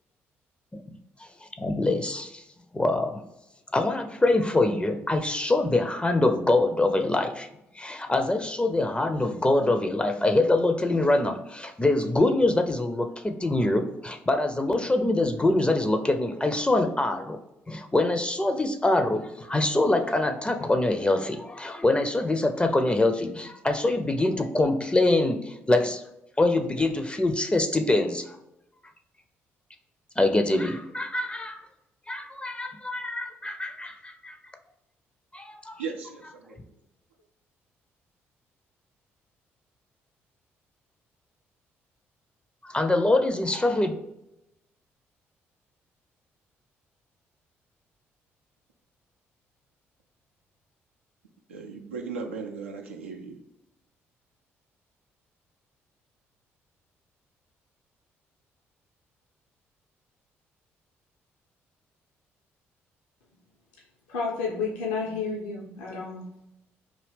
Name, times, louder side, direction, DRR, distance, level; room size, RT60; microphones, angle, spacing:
voice 1, 0.7-2.4 2.7-3.2 3.7-7.5 7.7-17.4 17.7-26.0 26.4-28.4 30.2-31.6 32.1-34.4 35.3-35.8 42.6-43.9, left 2 dB, 15° left, 6 dB, 0.4 m, -24 dB
voice 2, 35.8-36.6 51.5-53.4, right 5 dB, 85° right, 1 dB, 0.3 m, -37 dB
voice 3, 64.1-66.3, left 4 dB, 75° left, -2 dB, 0.7 m, -31 dB
4.0 x 2.7 x 3.2 m, 0.89 s
figure-of-eight pair, 45°, 7 cm